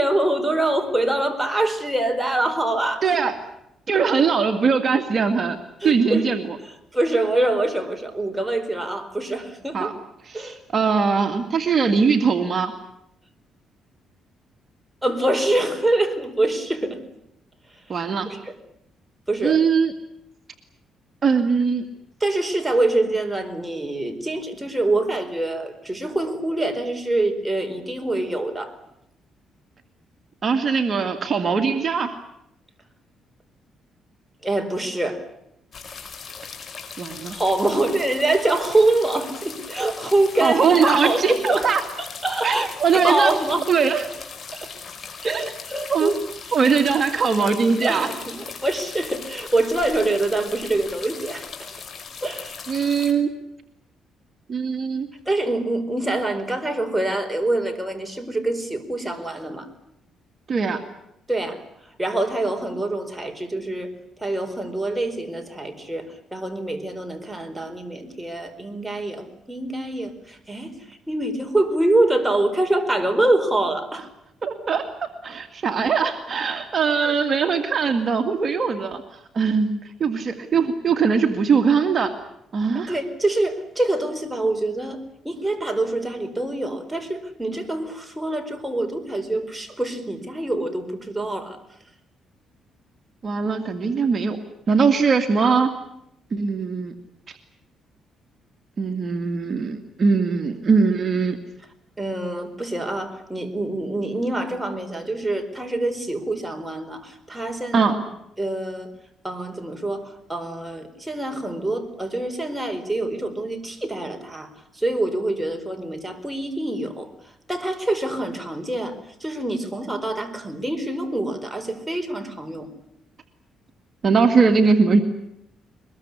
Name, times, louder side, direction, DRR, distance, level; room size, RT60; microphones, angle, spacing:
voice 1, 0.0-3.1 5.8-6.3 6.9-9.9 10.3-10.6 15.0-17.0 17.9-18.0 18.3-18.5 19.3-19.6 22.2-28.8 34.4-35.2 37.3-41.7 42.0-42.7 43.0-43.6 44.5-44.7 45.2-46.1 46.5-46.6 47.8-51.7 52.2-52.6 55.3-59.7 61.3-61.6 62.0-63.9 64.2-70.7 71.1-74.0 77.0-77.1 82.9-91.6 102.0-107.8 108.4-108.9 109.2-114.5 114.7-117.1 117.5-122.7, right 2 dB, 10° right, 6 dB, 4.5 m, -25 dB
voice 2, 3.0-3.3 3.9-5.6 5.8-6.6 9.7-9.9 10.3-12.7 17.9-18.3 19.4-19.9 21.2-21.8 30.4-32.2 37.0-37.4 40.4-41.8 42.4-43.3 43.7-44.0 45.2-45.4 45.9-46.1 46.5-48.1 52.7-53.3 54.5-55.1 60.5-60.8 74.4-74.9 75.2-79.0 79.3-82.1 82.5-83.0 93.2-94.4 94.7-95.7 96.3-96.9 97.3-97.4 98.8-101.4 107.7-108.0 124.0-125.0, right 5 dB, 45° right, 6 dB, 2.3 m, -21 dB
sound 1, 35.7-53.1, left 5 dB, 45° left, 5.2 m, -39 dB
23.5 x 21.5 x 9.8 m, 0.77 s
cardioid pair, 90°, 0 cm